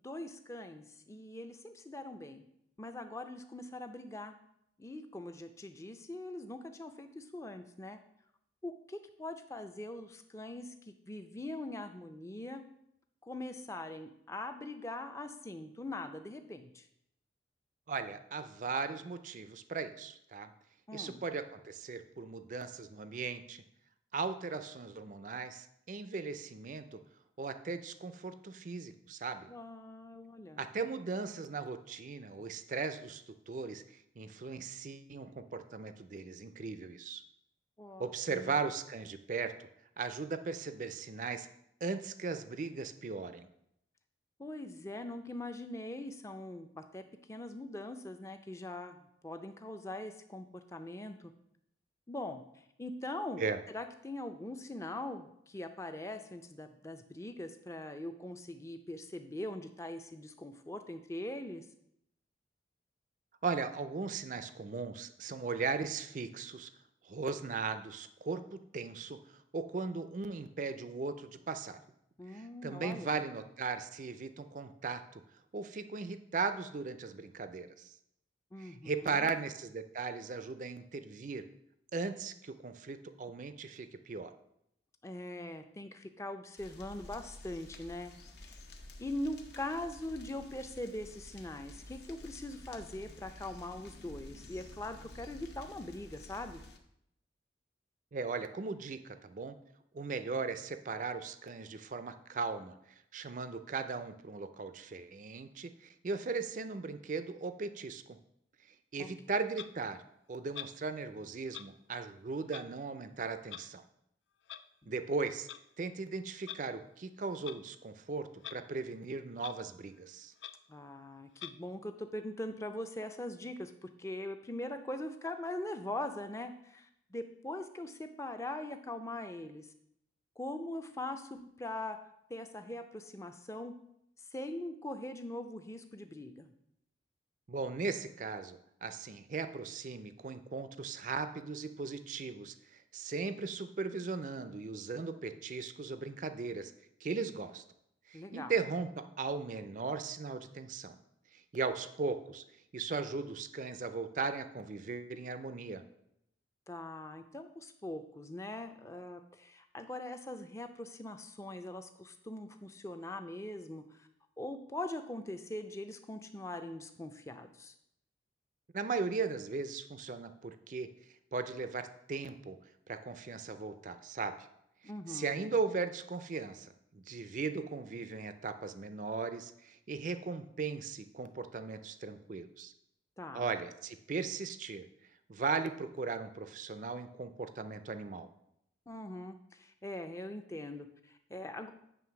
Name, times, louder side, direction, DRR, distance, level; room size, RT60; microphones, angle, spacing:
voice 1, 0.0-2.4 2.8-4.3 4.8-8.0 8.6-10.7 11.1-12.6 13.2-16.8 20.9-21.2 29.5-30.6 37.8-38.5 44.4-47.0 47.3-49.0 49.2-51.2 52.1-53.4 53.7-61.6 72.2-73.2 78.5-79.3 85.0-88.1 88.4-88.6 89.0-96.6 109.0-109.1 114.9-115.0 120.7-129.7 130.4-132.0 132.3-133.7 134.3-136.5 148.1-148.5 156.7-164.1 164.4-167.7 174.8-175.4 183.2-183.5 188.9-191.7, left 1 dB, 15° left, 7 dB, 0.5 m, -42 dB
voice 2, 17.9-20.5 20.9-23.6 24.1-27.0 27.4-29.5 30.6-33.8 34.2-37.2 38.0-39.5 40.0-41.5 41.8-43.5 53.4-53.6 63.4-66.7 67.0-69.2 69.5-71.8 72.3-75.2 75.5-77.9 78.6-81.4 81.9-84.3 98.1-99.6 99.9-102.8 103.1-108.2 108.9-110.0 110.3-113.8 114.9-115.5 115.8-120.3 137.5-146.7 147.0-147.6 148.1-151.0 151.3-152.4 152.7-155.8 168.7-170.9 171.3-172.6 172.9-174.5 175.1-182.7 183.3-184.8 185.3-188.3, right 4 dB, 45° right, 10 dB, 0.4 m, -38 dB
sound 1, 86.6-96.8, left 1 dB, 65° left, 0.9 m, -51 dB
Clock, 109.5-109.7 110.5-110.8 111.5-111.7 112.5-112.7 113.5-113.6 114.5-114.6 115.3-115.6 116.4-116.6 117.4-117.6 118.4-118.6 118.9-119.0 119.4-119.6 120.0-120.1 120.4-120.5 121.4-121.5, left 10 dB, 85° left, 0.4 m, -44 dB
9.2 x 3.4 x 5.8 m, 0.76 s
head